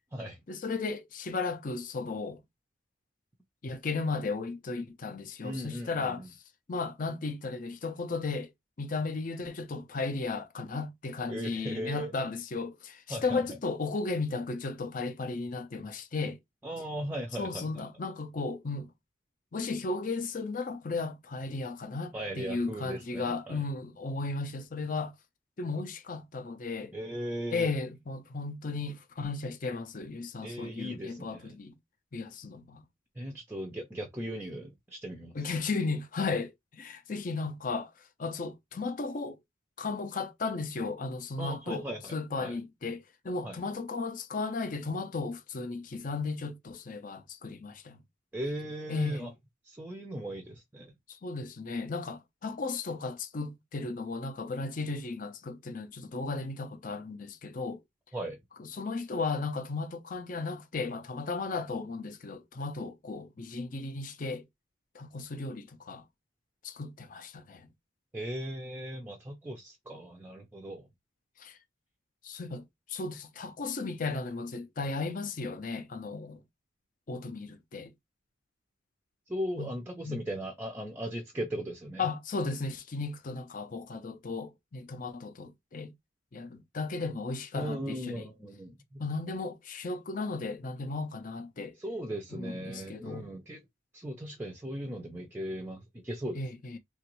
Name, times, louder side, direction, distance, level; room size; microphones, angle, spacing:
voice 1, 0.5-2.4 3.6-6.4 6.7-8.5 8.8-16.4 17.4-18.9 19.5-25.1 25.6-26.9 27.5-31.7 32.1-32.8 35.3-37.9 38.2-39.4 39.8-48.0 48.9-49.3 51.1-57.8 58.6-64.4 64.9-66.0 66.6-67.7 71.4-71.6 72.2-76.4 77.1-77.9 79.6-79.7 80.1-80.2 82.0-85.9 86.3-88.3 89.0-91.7 92.3-93.3 96.4-96.8, left 3 dB, 40° left, 0.5 m, -35 dB
voice 2, 5.4-6.3 11.3-12.1 13.1-13.4 16.6-17.8 22.1-23.6 26.9-27.7 30.4-31.5 33.2-35.4 41.4-42.6 43.4-43.6 48.3-49.3 49.6-50.9 58.1-58.4 68.1-70.9 79.3-82.1 87.5-89.0 91.8-93.6 93.9-96.4, right 1 dB, 10° right, 0.5 m, -38 dB
3.3 x 2.5 x 3.0 m
head